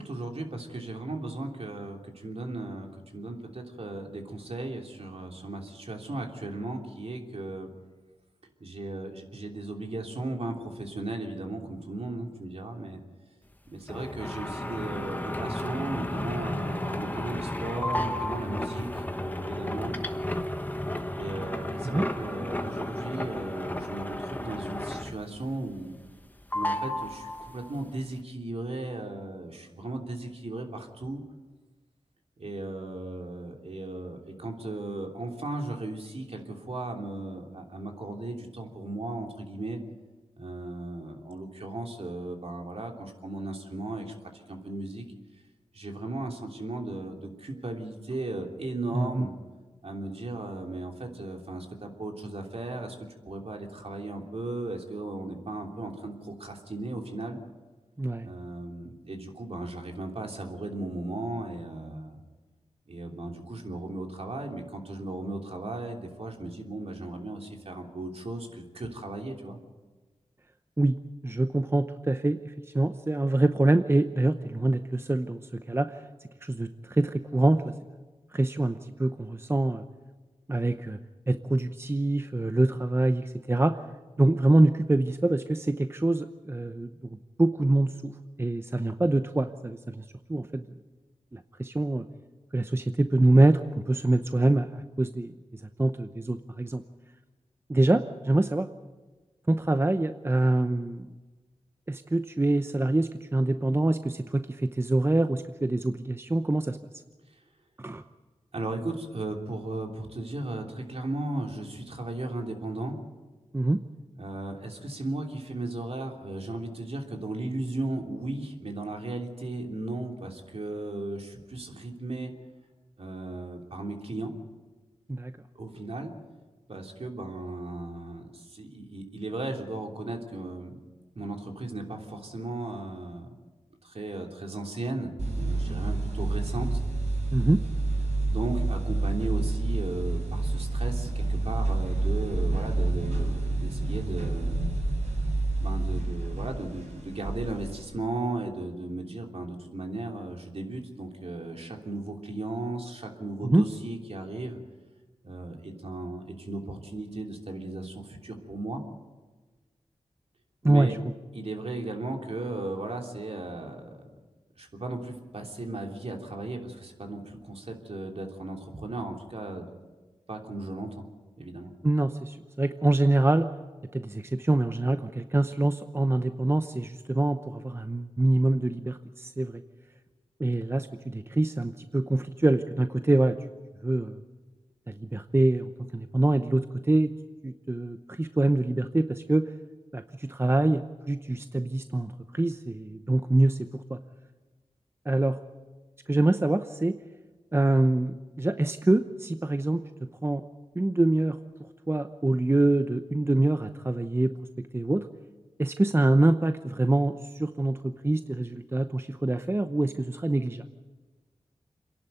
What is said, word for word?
Aujourd'hui parce que j'ai vraiment besoin que que tu me donnes, heu, que tu me donnes peut-être, heu, des conseils sur, heu, sur ma situation actuellement qui est que j'ai, heu, j'ai j'ai des obligations, ben, professionnelles évidemment comme tout le monde, hein, tu me diras, mais mais c'est vrai que j'ai aussi des, heu, des passions, notamment, heu, notamment le sport, notamment la musique, heu, également. Et heu, c'est vrai qu'aujourd'hui, heu, je me retrouve dans une situation où où en fait je suis complètement déséquilibré, heu, je suis vraiment déséquilibré partout. Et heu et heu et quand, heu, enfin je réussis quelquefois à me à à m'accorder «du temps pour moi» entre guillemets, heu, en l'occurrence, heu, ben, voilà, quand je prends mon instrument et que je pratique un peu de musique, j'ai vraiment un sentiment de de culpabilité, heu, Mmh mh. énorme à me dire, heu: «Mais en fait, heu, enfin, est-ce que tu as pas autre chose à faire? Est-ce que tu pourrais pas aller travailler un peu? Est-ce qu'on n'est pas un peu en train de procrastiner au final?» Ouais. Hem et du coup, ben, j'arrive même pas à savourer de mon moment et heu et heu, ben, du coup, je me remets au travail, mais quand je me remets au travail, des fois, je me dis: «Bon, bah, j'aimerais bien aussi faire un peu autre chose que que travailler», tu vois? Oui, je comprends tout à fait. Effectivement, c'est un vrai problème et d'ailleurs, tu es loin d'être le seul dans ce cas-là. C'est quelque chose de très, très courant, tu vois? C'est la pression un petit peu qu'on ressent, heu, avec, heu, être productif, heu, le travail et cetera. Donc vraiment, ne culpabilise pas parce que c'est quelque chose, heu, dont beaucoup de monde souffre et ça vient pas de toi. Ça ça vient surtout, en fait, de la pression, heu, que la société peut nous mettre ou qu'on peut se mettre soi-même à à cause des des attentes, des autres, par exemple. Déjà, j'aimerais savoir ton travail, hem, est-ce que tu es salarié? Est-ce que tu es indépendant? Est-ce que c'est toi qui fais tes horaires ou est-ce que tu as des obligations? Comment ça se passe? Alors écoute, heu, pour, heu, pour te dire, heu, très clairement, je suis travailleur indépendant. Mmh mh. Heu, est-ce que c'est moi qui fais mes horaires? Heu, j'ai envie de te dire que dans l'illusion, oui, mais dans la réalité, non, parce que je suis plus rythmé, heu, par mes clients. D'accord. Au final, parce que, ben, c'est il il est vrai, je dois reconnaître que, hem, mon entreprise n'est pas forcément, heu, très, heu, très ancienne, heu, je dirais même plutôt récente. Mmh mh. Donc accompagné aussi, heu, par ce stress quelque part, heu, de, heu, voilà, de de d'essayer de, ben, de de voilà, de de de garder l'investissement et de de me dire: «Ben, de toute manière, heu, je débute donc heu, chaque nouveau client, chaque nouveau Mmh mh. dossier qui arrive, heu, est un est une opportunité de stabilisation future pour moi. Ouais, Mais je comprends. il est vrai également que, heu, voilà, c'est, heu, je peux pas non plus passer ma vie à travailler parce que c'est pas non plus le concept, heu, d'être un entrepreneur, en tout cas, heu, pas comme je l'entends, évidemment. Non, c'est sûr. C'est vrai qu'en général, il y a peut-être des exceptions, mais en général, quand quelqu'un se lance en indépendance, c'est justement pour avoir un minimum de liberté, c'est vrai. Et là, ce que tu décris, c'est un petit peu conflictuel parce que d'un côté, voilà, tu tu veux, heu, ta liberté en tant qu'indépendant et de l'autre côté, tu tu te prives toi-même de liberté parce que, bah, plus tu travailles, plus tu stabilises ton entreprise et donc mieux c'est pour toi. Alors, ce que j'aimerais savoir, c'est, hem, déjà, est-ce que si, par exemple, tu te prends une demi heure pour toi au lieu de une demi heure à travailler, prospecter ou autre, est-ce que ça a un impact vraiment sur ton entreprise, tes résultats, ton chiffre d'affaires ou est-ce que ce sera négligeable?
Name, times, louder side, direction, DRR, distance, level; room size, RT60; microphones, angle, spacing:
voice 1, 0.0-7.7 8.6-13.0 13.7-20.0 21.2-25.9 26.5-31.2 32.4-39.8 40.4-45.0 45.7-49.3 49.8-53.0 53.2-57.4 58.2-62.2 62.9-69.6 108.5-113.0 114.2-122.3 123.0-124.3 125.5-126.1 126.7-130.7 131.1-133.3 133.8-136.8 138.3-144.6 145.6-154.6 155.2-158.8 160.6-161.0 161.3-164.0 164.6-169.7 170.3-171.0 171.4-171.7, right 2 dB, 60° right, 2 dB, 3.1 m, -36 dB
sound 1, 13.9-25.4 25.7-26.3 26.5-27.8, left 1 dB, 15° left, 1.2 m, -33 dB
voice 2, 48.9-49.3 58.0-58.3 70.8-71.0 71.2-72.4 72.7-75.4 75.7-76.0 76.4-77.7 78.3-79.8 80.5-81.0 81.3-83.8 84.2-88.1 88.4-90.0 90.3-90.6 91.3-92.0 92.5-93.6 93.9-95.3 95.8-96.8 97.7-98.7 99.5-101.1 101.9-106.8 107.8-108.0 113.5-113.8 125.1-125.3 137.3-137.6 153.4-153.6 160.6-160.9 171.8-173.5 173.9-179.6 180.4-183.4 183.8-184.2 185.0-187.1 187.4-189.5 189.9-194.0 195.1-195.4 196.1-196.9 197.5-199.8 200.2-200.4 200.8-201.4 201.9-204.3 204.7-205.1 205.6-210.6, right 2 dB, 20° right, 9 dB, 0.8 m, -25 dB
sound 2, 135.2-147.8, right 2 dB, 75° right, 6.9 m, -28 dB
27.0 x 11.0 x 9.2 m, 1.3 s
cardioid pair, 55°, 12 cm